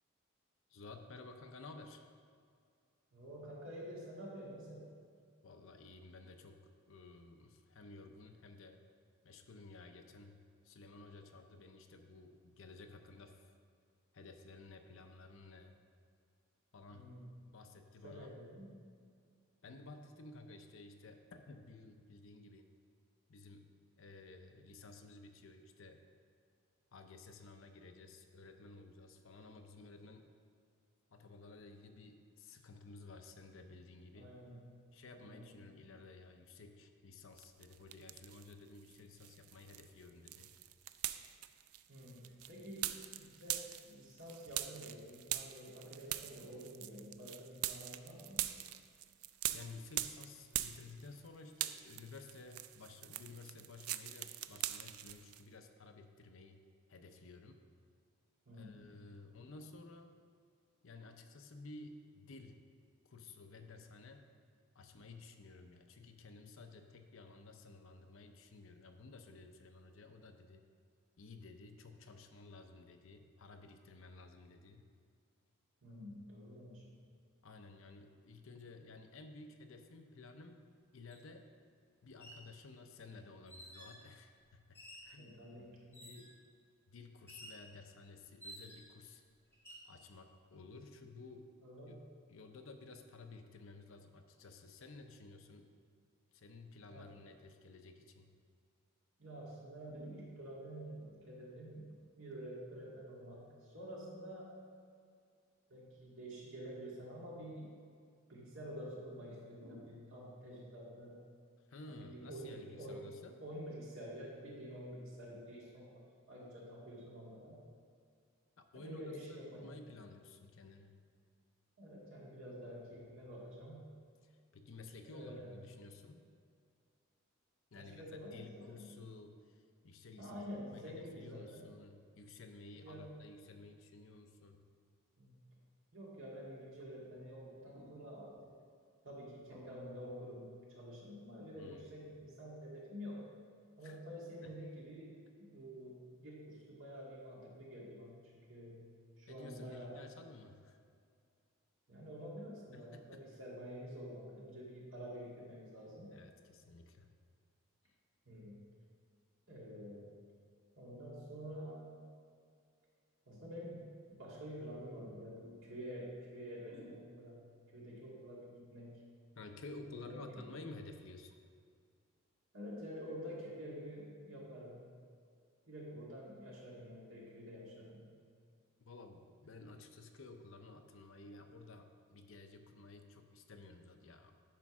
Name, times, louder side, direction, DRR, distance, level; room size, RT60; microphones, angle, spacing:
voice 1, 0.7-2.0 5.4-8.8 9.2-13.5 14.1-15.7 16.7-17.1 17.5-18.4 19.6-22.7 23.3-23.7 24.0-26.0 26.9-30.3 31.1-34.3 34.9-40.5 49.5-56.6 56.9-57.6 58.5-60.1 60.8-62.6 63.0-64.3 64.7-70.6 71.2-74.8 77.4-80.6 80.9-81.5 82.0-85.3 86.0-86.3 86.9-89.2 89.8-91.5 91.9-92.0 92.3-95.7 96.3-98.3 111.7-113.3 118.6-119.0 119.3-121.0 124.2-126.3 127.7-130.5 130.7-134.6 141.6-141.8 143.8-144.0 144.4-144.5 149.3-150.8 152.7-153.2 156.1-157.1 169.3-171.4 178.8-184.4, left 3 dB, 65° left, 6 dB, 0.6 m, -54 dB
voice 2, 3.1-4.9 16.9-17.5 18.0-18.8 19.7-19.8 34.1-35.6 41.9-48.5 58.5-59.0 75.8-77.0 85.2-86.1 91.6-92.0 96.9-97.1 99.2-104.6 105.7-107.8 108.3-111.3 111.9-113.1 113.4-117.6 118.7-119.7 121.8-124.0 125.0-125.5 127.7-128.8 130.2-131.7 132.7-133.2 135.2-135.4 135.9-138.5 139.0-143.3 143.8-148.2 148.5-148.9 149.2-150.0 151.9-156.2 158.3-158.6 159.5-160.2 160.8-162.1 163.3-169.2 169.9-170.5 172.5-175.0 175.7-178.2, equal, 65° right, -5 dB, 2.1 m, -49 dB
sound 1, 37.4-38.5 38.9-51.3 51.5-55.4, right 13 dB, 85° right, 0.3 m, -42 dB
sound 2, 81.1-81.2 82.0-82.5 83.5-84.0 84.7-85.2 85.9-86.4 87.3-87.6 88.4-89.0 89.5-89.9, equal, 10° left, 1.3 m, -53 dB
10.5 x 3.5 x 5.9 m, 2.2 s
head